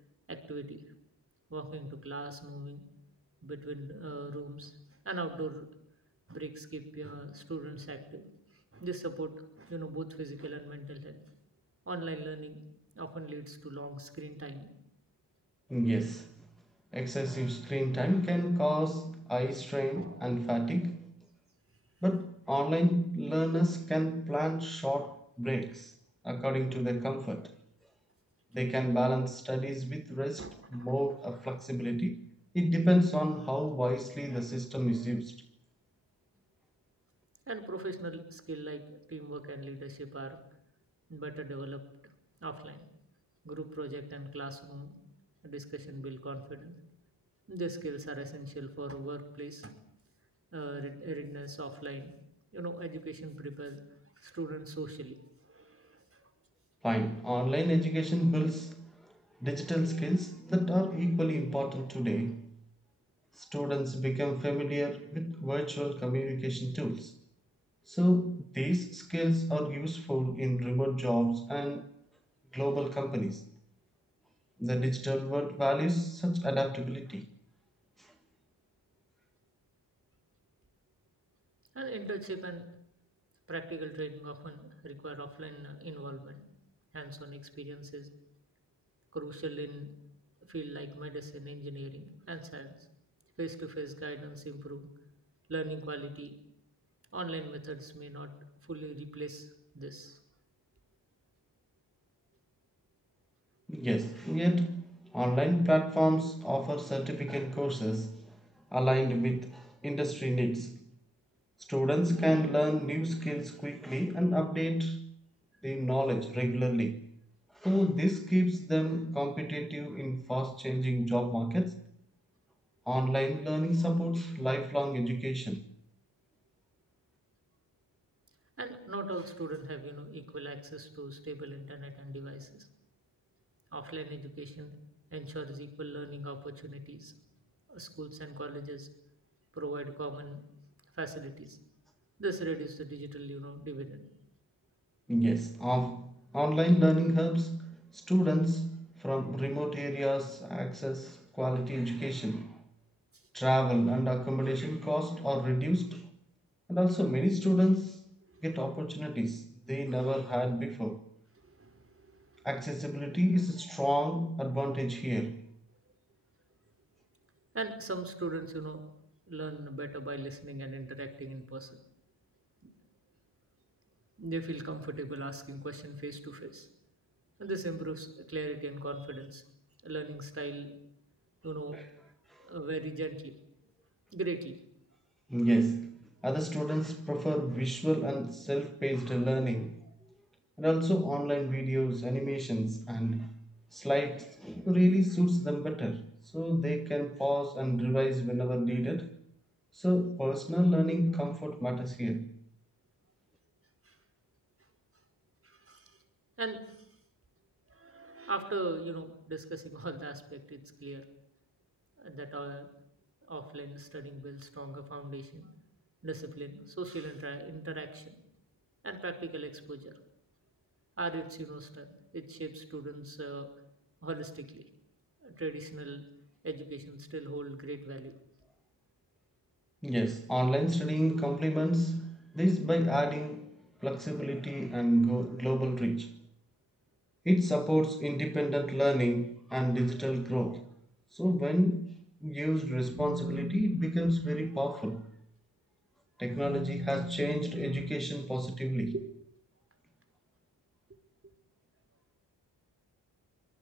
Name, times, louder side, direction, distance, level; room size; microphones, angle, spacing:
voice 1, 0.3-0.8 1.5-2.8 3.4-4.7 5.1-5.7 6.3-8.3 8.7-9.3 9.6-11.2 11.9-12.6 13.0-14.7 19.9-20.2 30.4-30.6 37.5-40.4 41.1-41.8 42.4-42.9 43.4-45.0 45.4-46.7 47.5-49.7 50.5-52.1 52.5-53.8 54.2-55.2 55.4-56.2 81.7-82.6 83.5-86.4 86.9-88.1 89.1-89.9 90.5-92.8 93.4-94.9 95.5-96.4 97.1-98.3 98.6-100.2 128.6-132.7 133.7-134.8 135.1-137.1 137.7-138.9 139.5-140.4 140.9-141.6 142.2-144.1 158.3-158.5 161.4-162.5 167.5-168.8 169.3-171.8 174.2-176.7 177.4-179.4 179.8-180.8 181.4-181.8 182.4-183.3 184.1-184.6 203.9-204.0 205.4-206.0 206.4-206.9 207.7-211.0 212.0-212.7 213.3-215.5 216.0-218.2 218.8-219.9 221.0-223.5 224.0-224.6 225.2-226.0 226.4-228.1 242.9-244.1 246.4-248.0 248.8-249.1, right 2 dB, 30° right, 5.2 m, -40 dB
voice 2, 15.7-16.4 16.9-21.1 22.0-25.9 26.2-27.5 28.5-30.4 30.7-32.2 32.5-35.3 56.8-59.1 59.4-62.5 63.3-67.1 67.9-71.9 72.5-73.4 74.6-77.2 78.0-78.1 103.7-108.4 108.7-110.8 111.6-115.0 115.6-117.0 117.5-121.7 122.9-125.6 145.1-152.6 153.3-156.1 156.7-158.0 158.4-161.0 162.4-165.4 181.7-181.8 182.3-182.4 185.3-189.8 190.6-193.4 193.7-199.1 199.7-202.3 229.8-236.1 237.2-240.7 241.1-241.9 242.2-245.1 246.2-249.0, equal, ahead, 1.7 m, -30 dB
25.0 x 20.0 x 8.8 m
cardioid pair, 80°, 42 cm